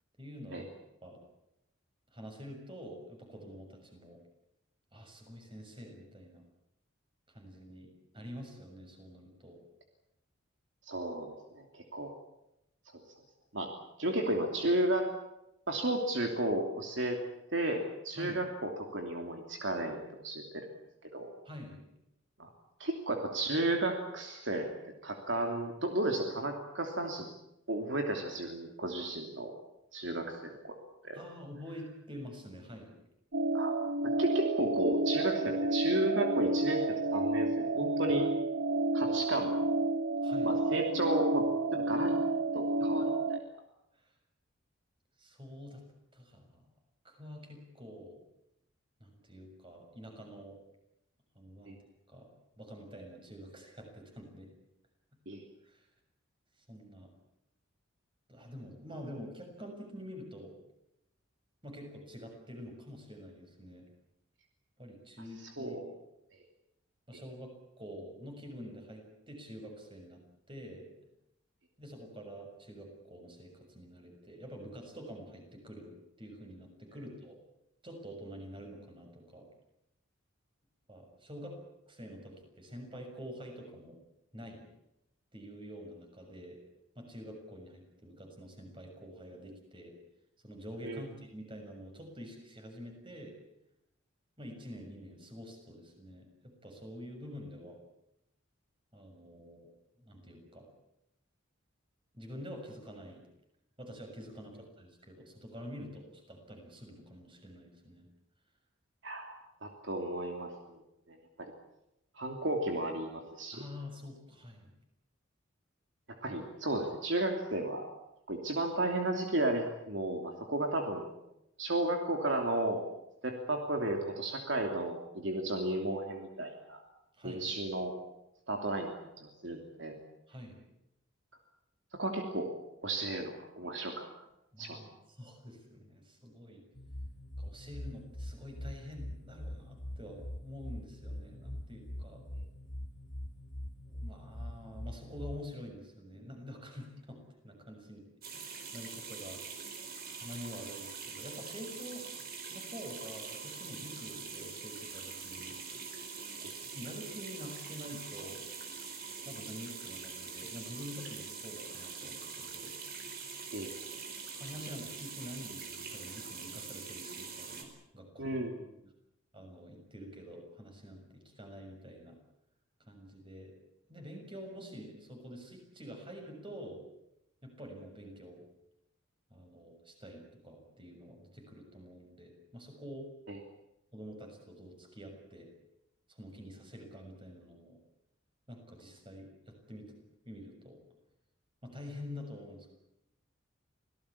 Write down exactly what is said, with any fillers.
ていうのをやっぱ話せると、やっぱ子供たちも、あ、すごい先生みたいな感じになりますよね、そうなると。そうですね。結構、そうです、そうです。まあ、自分結構今、中学、まあ、小中高を教えて、中はい、学校特に主に力入れて教えてるんですけど、はい。まあ、結構やっぱ中学生って多感、ど、どうでした田中さん自身、覚えてらっしゃいます自分、ご自身の中学生の頃って。ああ、覚えてますね、はい。あけ、結構こう、中学生って中学校いちねん生とさんねん生で本当に価値観の、まあはい。成長も全部ガラリと変わるみたいな。そうだったかな。僕は結構、なんていうか、田舎の、あの、なんていうえ、か、バカみたいな中学生やってたんで、え、そんな、あ、でも、まあでも、客観的に見ると、まあ結構違ってるのかもしれないですね。やっぱりあ、中高、そう、え、まあ小え、学校の気分で入って中学生になって、で、そこから中学校の生活に慣れて、やっぱ部活とかも入ってくるっていう風になってくると、ちょっと大人になるのかなとか、まあ小学生の時って先輩後輩とかもないっていうような中で、まあ、中学校に入って部活の先輩後輩ができて、その上下関係みたいなのをちょっと意識し始めて、まあ、いちねんにねん過ごすとですね、やっぱそういう部分では、あの、なんていうか、自分では気づかない、私は気づかなかったですけど、外から見るとちょっとあったりもするのかもしれないですね。だと思いますね。やっぱり反抗期もありますし、ああ、そうか、はい。やっぱりそうですね。中学生は結構一番大変な時期であり、もう、まあ、そこが多分、小学校からのステップアップでいうと、本当社会の入り口の入門編みたいなはい、練習のスタートラインだった気がするので、はい。そこは結構教えるのが面白かったりします。ああ、そうですよね。すごい。教えるのってすごい大変だろうなっては思うんですよね。なんていうか、まあ、まあそこが面白いんですよね。なんでわかんないのみたいな感じになることがたまにはあるんですけど、やっぱ東京の方が私も塾で教えてた時に、やる気になってないと、多分何言ってもダメで、まあ、自分の時もそうだと思ったんですけど、え話なんか聞いてないんですよ。多分塾に行かされてるし、みたいな。学校にうん。あの言ってるけど、話なんて聞かないみたいな感じで、で、勉強もしそこでスイッチが入ると、やっぱりもう勉強あのしたいとかっていうのが出てくると思うんで、まあ、そこをえ子供たちとどう付き合ってその気にさせるかみたいなのをなんか実際やってみてみると、まあ、大変だと思うんですよ。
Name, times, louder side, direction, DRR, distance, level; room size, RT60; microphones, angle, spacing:
voice 1, 0.2-0.7 1.0-1.2 2.1-4.2 4.9-6.5 7.3-7.9 8.1-9.6 18.1-18.4 21.4-21.8 31.1-33.0 40.2-40.6 42.8-42.9 43.9-44.1 45.2-45.8 46.1-46.6 47.0-48.2 49.0-50.6 51.3-51.8 52.1-52.3 52.6-54.5 55.6-55.9 56.7-57.1 58.3-60.5 61.6-63.9 64.8-65.8 67.1-70.2 70.5-70.9 71.8-77.3 77.8-79.4 80.9-81.6 81.9-84.0 84.3-84.7 85.3-86.6 86.9-89.9 90.4-93.3 94.4-97.8 98.9-99.7 100.0-100.7 102.1-103.2 103.8-108.1 113.5-114.7 127.2-127.5 130.3-130.6 134.5-136.6 137.4-142.3 143.9-148.0 148.3-149.4 150.1-152.1 152.5-155.6 156.7-158.5 159.2-162.7 164.3-168.3 169.3-172.2 172.9-173.5 173.9-176.8 177.4-178.4 179.3-183.1 183.9-185.5 186.1-187.8 188.5-190.0 190.2-190.8 191.6-192.7, equal, 25° right, 3 dB, 6.8 m, -47 dB
voice 2, 10.9-12.1 13.5-13.7 14.0-15.1 15.7-17.2 17.5-20.6 21.1-21.3 22.4-22.5 22.8-24.7 25.0-27.3 27.7-29.5 29.9-30.7 31.0-31.2 33.5-33.7 34.2-36.8 37.1-38.3 38.9-39.7 40.4-41.5 41.7-42.2 42.5-43.4 51.7-51.8 55.3-55.4 65.6-65.8 90.8-91.0 109.0-109.3 109.6-110.8 111.1-111.5 112.2-113.6 116.2-117.9 118.3-121.1 121.6-122.8 123.2-126.8 127.2-127.9 128.5-129.9 132.0-132.5 132.8-134.0 134.6-134.8 163.5-163.7 168.2-168.5 183.3-183.4, right 1 dB, 65° right, 3 dB, 3.0 m, -33 dB
sound 1, 33.3-43.4, right 2 dB, 80° right, 1.3 m, -30 dB
sound 2, 136.7-145.5, left 1 dB, 80° left, 3.7 m, -43 dB
sound 3, 148.2-167.6, right 5 dB, 50° right, 4.6 m, -44 dB
26.5 x 18.0 x 8.6 m, 0.85 s
head